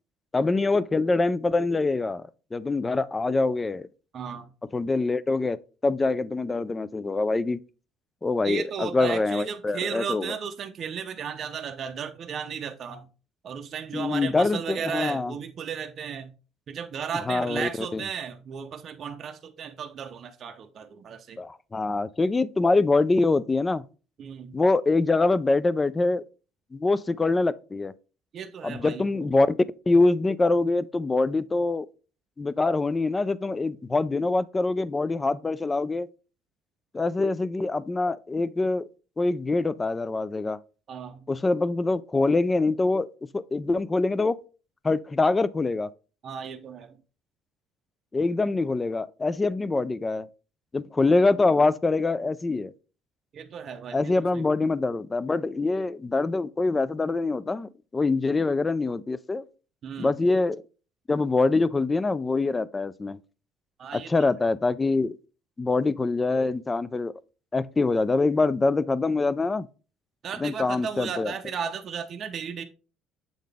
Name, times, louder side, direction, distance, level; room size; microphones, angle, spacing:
voice 1, 0.3-3.9 4.7-5.6 5.8-7.6 8.2-10.3 13.9-15.3 17.3-18.0 21.4-23.9 24.5-26.2 26.7-27.9 28.6-29.6 29.9-31.9 32.4-36.1 36.9-38.9 39.2-40.6 41.3-43.1 43.3-44.4 44.8-45.9 48.1-50.3 50.7-52.7 53.9-59.5 60.0-60.6 61.1-63.2 63.9-65.2 65.6-67.1 67.5-69.7 70.4-71.3, left 3 dB, 15° left, 0.3 m, -24 dB
voice 2, 4.1-4.5 8.4-13.1 13.4-16.3 16.7-21.4 24.2-24.6 28.3-29.3 40.9-41.3 46.2-47.0 53.3-54.4 59.8-60.2 63.8-64.5 70.2-72.6, right 7 dB, 40° right, 0.5 m, -35 dB
7.4 x 3.9 x 3.4 m
cardioid pair, 140°, 0 cm